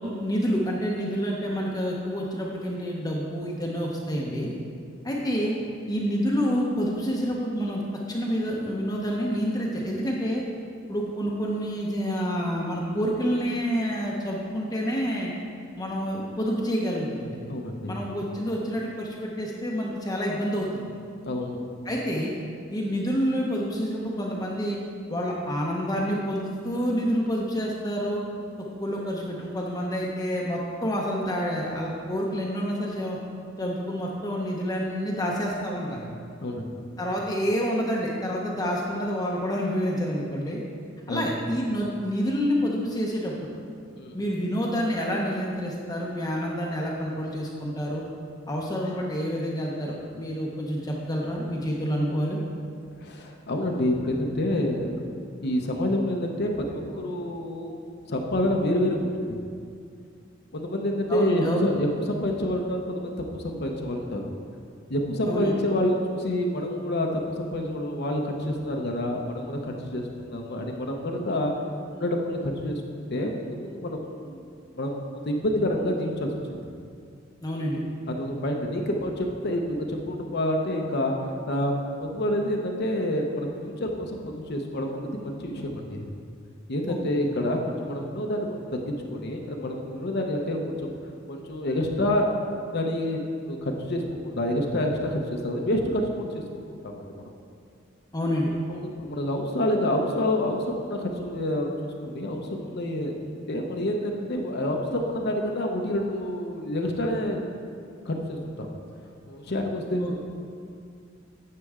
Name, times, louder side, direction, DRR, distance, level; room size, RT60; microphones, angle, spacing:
voice 1, 0.0-4.5 5.0-5.5 5.9-7.8 8.1-10.4 10.9-15.3 15.7-17.4 17.9-20.8 21.8-22.3 22.7-24.8 25.1-28.2 28.8-33.2 33.6-36.0 37.0-40.6 41.1-43.5 44.1-48.0 48.5-52.4 61.1-61.7 65.2-65.5 77.4-77.8 86.8-87.2 98.1-98.5 109.9-110.2, equal, 20° left, -3 dB, 0.7 m, -28 dB
voice 2, 17.5-18.0 21.3-21.6 36.4-36.8 41.1-41.3 44.0-44.2 53.0-54.9 55.4-57.7 58.1-59.4 60.5-64.3 64.9-71.5 71.9-72.8 73.1-74.4 74.8-75.0 75.3-76.3 78.1-81.7 82.0-86.1 86.7-90.9 91.3-92.3 92.7-96.4 96.8-97.3 98.7-107.4 108.1-108.7 109.3-110.2, left 1 dB, 55° left, 2 dB, 0.8 m, -28 dB
9.5 x 6.8 x 3.6 m, 2.4 s
head